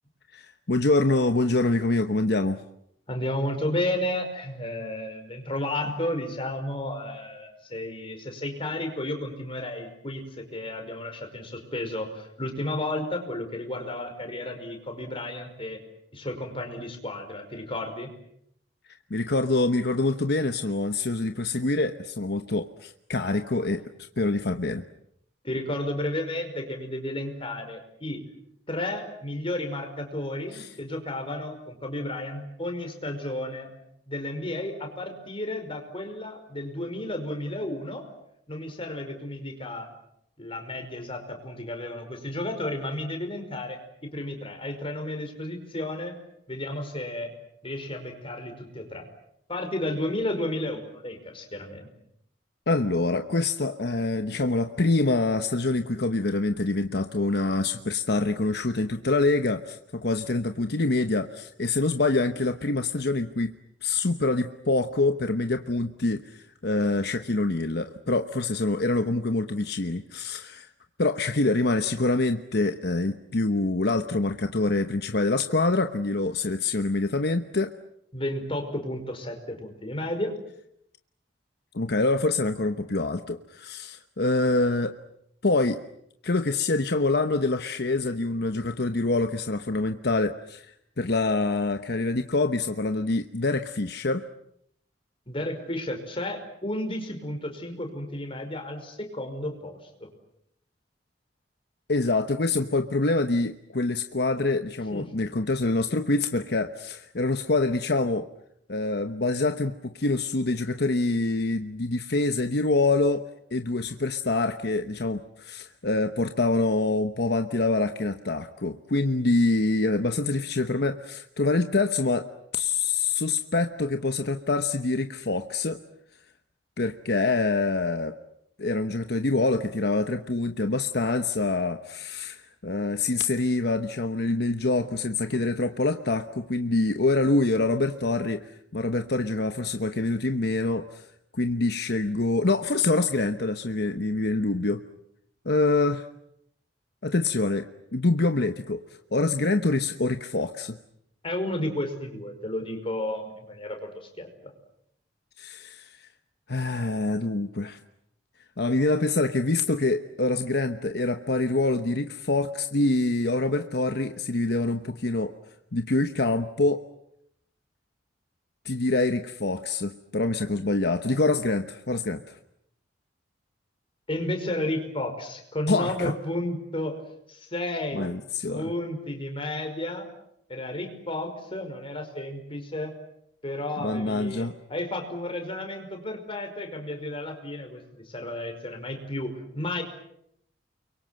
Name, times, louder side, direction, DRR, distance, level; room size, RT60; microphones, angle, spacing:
voice 1, 0.3-2.6 18.9-24.8 30.5-30.8 52.7-63.5 63.8-70.7 71.0-77.7 81.7-85.0 85.4-85.8 86.2-94.3 101.9-108.3 108.7-113.2 113.5-122.3 122.5-125.8 126.8-128.2 128.6-141.1 141.3-144.8 145.4-146.1 147.0-148.8 149.1-150.8 155.4-156.1 156.5-157.8 158.6-165.3 165.7-166.8 168.6-172.4 175.7-176.1 177.9-178.7 183.8-184.6, left 2 dB, 65° left, 7 dB, 1.1 m, -25 dB
voice 2, 3.1-15.8 16.1-18.1 25.4-28.2 28.7-33.7 34.1-38.1 38.5-39.9 40.4-46.1 46.5-47.3 47.6-49.1 49.5-51.9 78.1-80.3 95.3-100.1 104.9-105.0 151.2-154.5 174.1-177.0 177.3-178.1 178.5-180.1 180.5-182.9 183.4-189.8, left 1 dB, 30° left, 5 dB, 5.3 m, -32 dB
29.5 x 23.5 x 7.7 m, 0.74 s
head